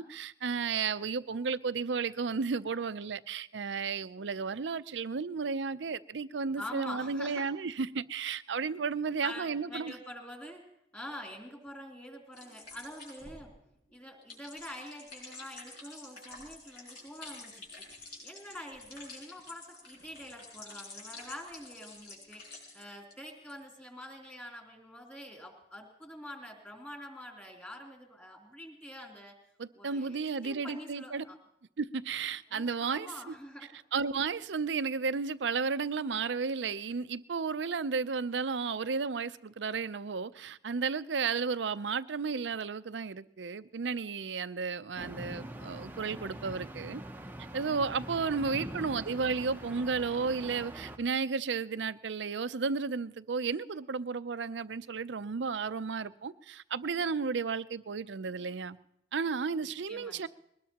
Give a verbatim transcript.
அ ஐயோ! பொங்கலுக்கோ, தீபாவளிக்கோ வந்து போடுவாங்கல்ல. அ உலக வரலாற்றில் முதல் முறையாக திரைக்கு வந்து சில ஆமா. மாதங்களேயான அப்படின்னு போடும்போது, அ ஆஹா என்ன படம் பா போடும்போது, ஆ எங்க போடுறாங்க? ஏது போடுறாங்க? அதாவது இத இத விட ஹைலைட் என்னன்னா, எனக்கு வந்து ஒரு சமயத்துல வந்து தோண ஆரம்பிச்சுச்சு. என்னடா இது? எல்லா படத்துக்கும் இதே டயலாக் போடுறாங்க. வேற வேலை இல்லையா உங்களுக்கு? அ திரைக்கு வந்த சில மாதங்களே ஆன அப்படின்னும்போது, அப் அற்புதமான, பிரம்மாண்டமான யாரும் எதிர்பா அப்படின்ட்டு அந்த ஒரு புத்தம் புதிய எக்ஸ்ட்ரீம் அதிரடி பண்ணி சொல்ல திரைப்படம். அ அந்த ம் ஆமா. வாய்ஸ் அவர் வாய்ஸ் வந்து எனக்கு தெரிஞ்சு பல வருடங்களா மாறவே இல்ல. இன் இப்போ ஒருவேள அந்த இது வந்தாலும், அவரே தான் வாய்ஸ் குடுக்குறாரோ என்னவோ! அந்த அளவுக்கு அதில ஒரு வ மாற்றமே இல்லாத அளவுக்கு தான் இருக்கு. பின்னணி அந்த அந்த அ குரல் கொடுப்பவருக்கு. அது அப்போ நம்ம வெயிட் பண்ணுவோம். தீபாவளியோ, பொங்கலோ, இல்ல விநாயகர் சதுர்த்தி நாட்கள்லயோ, சுதந்திர தினத்துக்கோ என்ன புது படம் போட போறாங்க அப்படின்னு சொல்லிட்டு ரொம்ப ஆர்வமா இருப்போம். அப்படிதான் நம்மளுடைய வாழ்க்கை போயிட்டு இருந்தது இல்லையா? ஆனா இந்த ஸ்ட்ரீமிங் நிச்சயமா, நிச்சயம்.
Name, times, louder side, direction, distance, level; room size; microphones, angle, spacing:
voice 1, 0.0-9.9 29.6-31.2 31.8-33.1 33.9-47.0 47.5-58.8 59.1-60.3, right 5 dB, 85° right, 0.6 m, -33 dB
voice 2, 6.6-7.5 9.2-10.6 10.9-13.5 13.9-29.3 29.7-31.4 32.5-33.8 48.3-48.8 59.6-60.3, left 1 dB, 10° left, 3.1 m, -46 dB
sound 1, 12.3-22.8 23.1-23.5, left 3 dB, 65° left, 6.2 m, -49 dB
sound 2, 45.0-51.0, right 1 dB, 10° right, 0.7 m, -43 dB
21.5 x 19.5 x 2.9 m
head